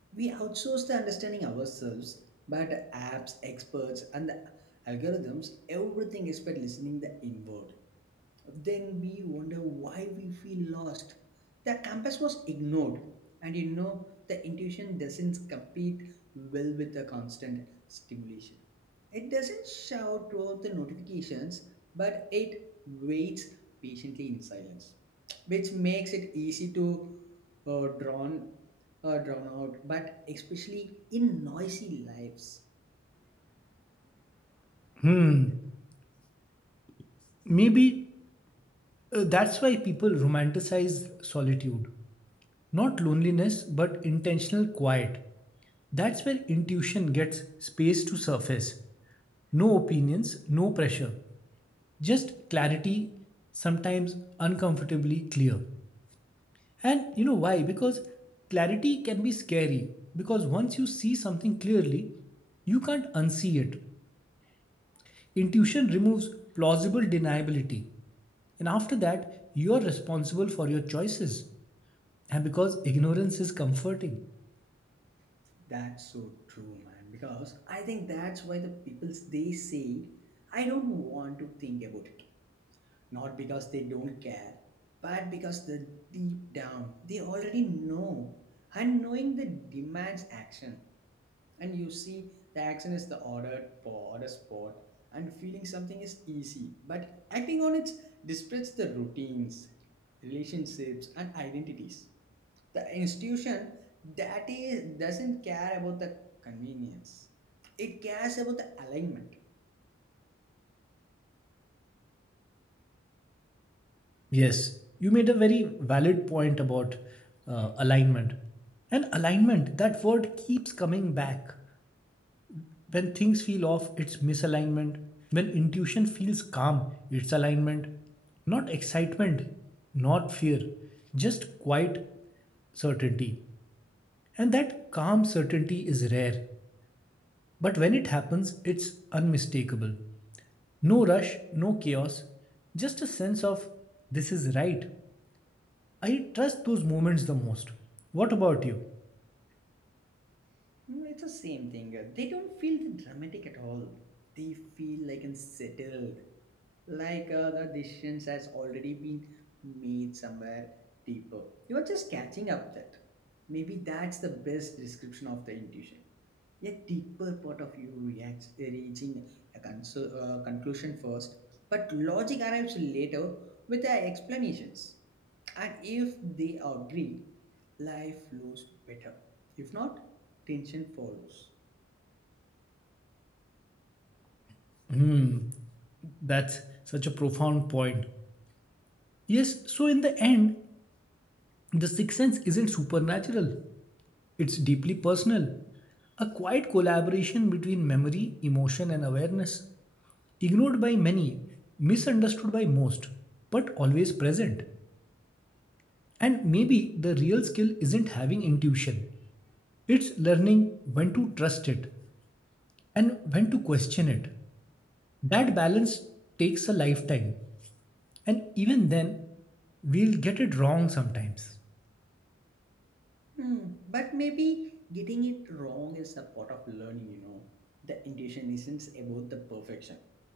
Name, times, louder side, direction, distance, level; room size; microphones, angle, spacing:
voice 1, 0.1-2.2 2.5-4.4 4.9-7.7 8.4-11.0 11.6-13.0 13.4-16.0 16.3-17.6 17.9-18.6 19.1-21.6 21.9-22.6 22.9-23.5 23.8-24.9 25.3-27.1 27.7-28.5 29.0-32.6 75.7-80.1 80.5-82.1 83.1-84.6 85.0-88.3 88.7-90.8 91.6-92.3 92.5-94.8 95.1-98.0 98.2-99.7 100.2-102.0 102.7-103.7 104.0-106.2 106.4-107.3 107.8-109.3 150.9-154.0 154.4-156.2 156.9-159.3 159.6-160.7 161.1-162.9 163.5-166.0 166.6-169.3 169.5-171.3 171.7-173.4 173.7-174.9 175.5-177.2 177.8-179.1 179.6-180.0 180.5-181.5 223.4-227.5 227.8-230.0, right 3 dB, 55° right, 0.8 m, -35 dB
voice 2, 35.0-35.6 37.5-38.0 39.1-41.9 42.7-45.1 45.9-48.7 49.5-51.2 52.0-52.2 52.5-53.1 53.6-55.6 56.8-58.0 58.5-59.9 60.1-62.1 62.7-63.7 65.4-66.3 66.6-67.8 68.6-69.2 69.5-71.4 72.3-74.2 114.3-114.7 115.0-116.9 117.5-118.3 118.9-121.4 122.5-124.9 125.3-126.8 127.1-127.9 128.5-129.4 129.9-130.6 131.1-131.9 132.8-133.3 134.4-136.4 137.6-140.0 140.8-142.2 142.7-143.6 144.1-144.8 146.0-147.6 148.1-148.8 184.9-185.5 186.0-186.6 186.9-188.0 189.3-190.5 191.7-193.5 194.4-195.5 196.2-199.6 200.4-201.4 201.8-203.0 203.5-204.6 206.2-209.0 209.9-211.8 213.0-214.2 215.2-216.0 216.4-217.3 218.3-219.2 219.8-221.5, equal, 5° left, 0.6 m, -26 dB
15.0 x 6.3 x 4.2 m
head